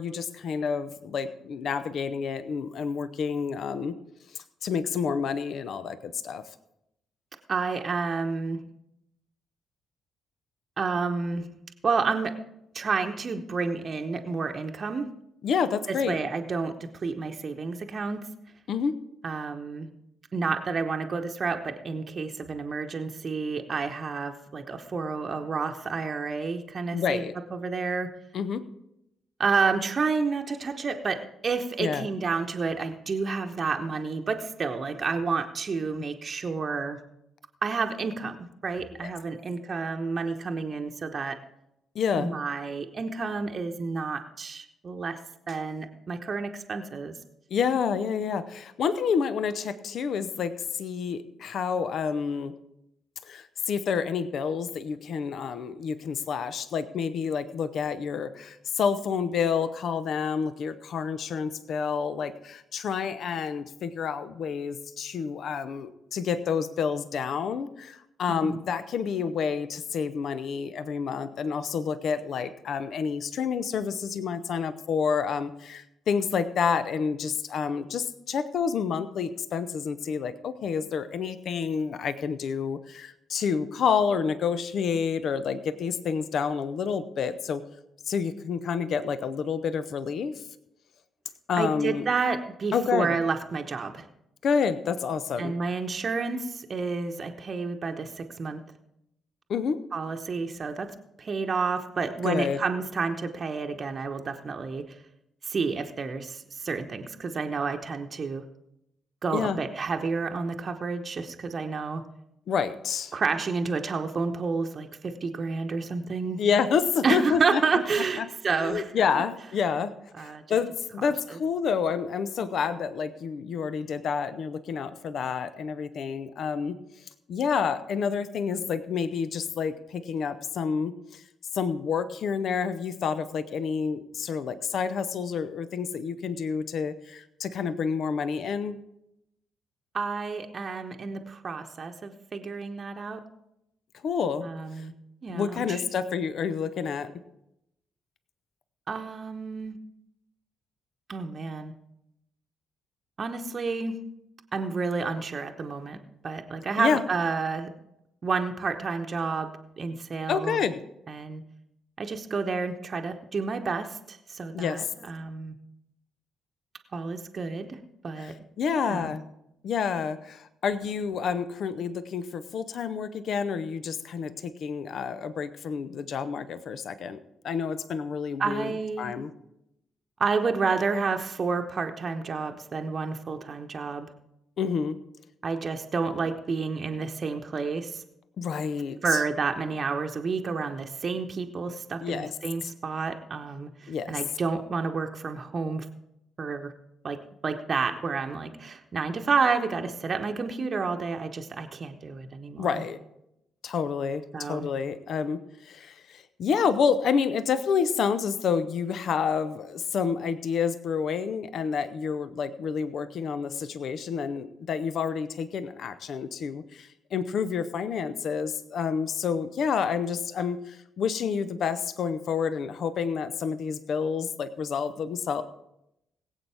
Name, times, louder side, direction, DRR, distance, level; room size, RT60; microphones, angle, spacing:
voice 1, 0.0-3.9 4.3-6.4 15.4-16.2 18.7-19.0 26.9-27.3 28.3-28.6 31.8-32.1 39.0-39.1 41.9-42.3 47.5-52.5 53.2-87.6 88.1-90.4 91.5-92.1 92.7-93.1 94.4-95.5 99.5-99.8 102.2-102.6 109.3-109.6 112.5-113.1 116.4-117.6 118.2-118.3 118.5-126.8 127.3-131.2 131.5-138.8 144.0-144.4 144.8-144.9 145.3-147.1 156.8-157.0 160.3-160.8 164.5-164.9 168.2-169.2 169.6-179.3 184.6-185.0 188.4-189.2 192.0-192.3 193.9-194.2 202.6-203.0 203.6-225.4, left 6 dB, 55° left, 13 dB, 0.7 m, -29 dB
voice 2, 7.5-8.6 10.8-11.5 11.8-12.4 12.7-15.1 16.1-18.3 19.2-19.9 20.3-28.1 29.4-37.0 37.6-41.4 42.2-45.2 45.5-47.1 68.3-68.6 91.6-94.1 95.4-98.6 99.9-100.9 101.2-105.0 105.4-108.4 109.2-112.0 113.1-116.4 117.0-118.9 120.2-120.4 121.3-121.4 139.9-143.2 144.4-144.9 145.2-145.8 148.9-149.8 151.1-151.7 153.2-154.0 154.5-156.0 156.2-157.7 158.2-160.6 161.1-161.4 162.0-165.5 166.9-168.3 168.7-169.1 178.4-179.1 180.2-184.1 185.4-188.0 189.0-195.9 196.4-196.7 197.0-202.8 204.3-204.7, right 4 dB, 40° right, 5 dB, 1.0 m, -30 dB
21.0 x 8.2 x 3.5 m, 0.83 s
figure-of-eight pair, 40°, 0 cm